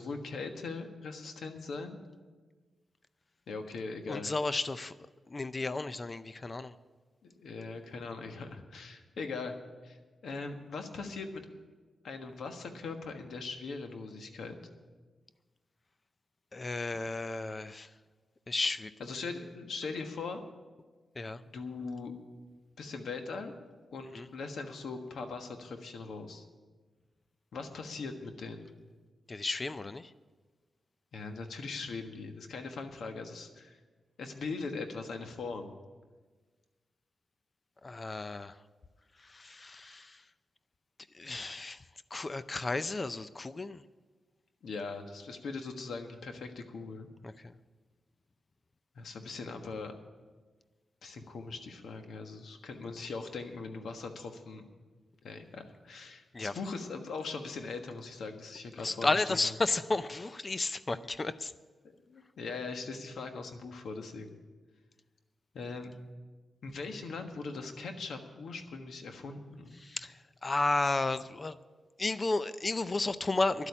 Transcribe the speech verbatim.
Wohl kälteresistent sein? Ja, okay, Und egal. Sauerstoff nehmen die ja auch nicht dann irgendwie, keine Ahnung. Ja, keine Ahnung, egal. Egal. Ähm, was passiert mit einem Wasserkörper in der Schwerelosigkeit? Äh, ich schweb. Also stell, stell dir vor, Ja. du bist im Weltall und Mhm. lässt einfach so ein paar Wassertröpfchen raus. Was passiert mit denen? Ja, die schweben, oder nicht? Ja, natürlich schweben die. Das ist keine Fangfrage. Also es, es bildet etwas, eine Form. Äh, Ku- äh, Kreise, also Kugeln? Ja, das, das bildet sozusagen die perfekte Kugel. Okay. Das war ein bisschen, aber ein bisschen komisch, die Frage. Also das könnte man sich ja auch denken, wenn du Wassertropfen. Ja, egal. Das Ja. Buch ist auch schon ein bisschen älter, muss ich sagen, das ich hier gerade vor mir Alle, dass stehen du habe. so ein Buch liest, Mann. Was? Ja, ja, ich lese die Fragen aus dem Buch vor, deswegen. Ähm, in welchem Land wurde das Ketchup ursprünglich erfunden? Ah, irgendwo, irgendwo, wo es auch Tomaten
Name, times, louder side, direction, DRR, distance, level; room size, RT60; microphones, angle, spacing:
voice 1, 0.0-2.0 3.5-4.3 7.2-9.5 9.8-10.0 10.2-11.5 12.0-14.6 19.0-20.4 21.5-22.1 22.8-23.5 23.9-26.4 27.5-28.7 31.1-33.8 34.2-35.7 44.6-47.1 48.9-50.0 51.0-54.6 55.2-59.5 62.1-64.4 65.5-65.9 66.6-69.8, left 4 dB, 80° left, 5 dB, 1.4 m, -40 dB
voice 2, 4.1-5.0 5.3-6.7 16.5-17.9 18.5-18.9 21.2-21.4 24.1-24.3 29.3-30.1 37.8-38.5 39.3-40.2 41.1-41.8 42.1-43.8 47.4-47.5 56.3-56.5 58.8-61.5 69.8-70.1 70.4-71.6 72.0-73.7, left 3 dB, 30° left, 14 dB, 0.4 m, -33 dB
11.5 x 8.4 x 10.0 m, 1.4 s
wide cardioid pair, 105°, 0 cm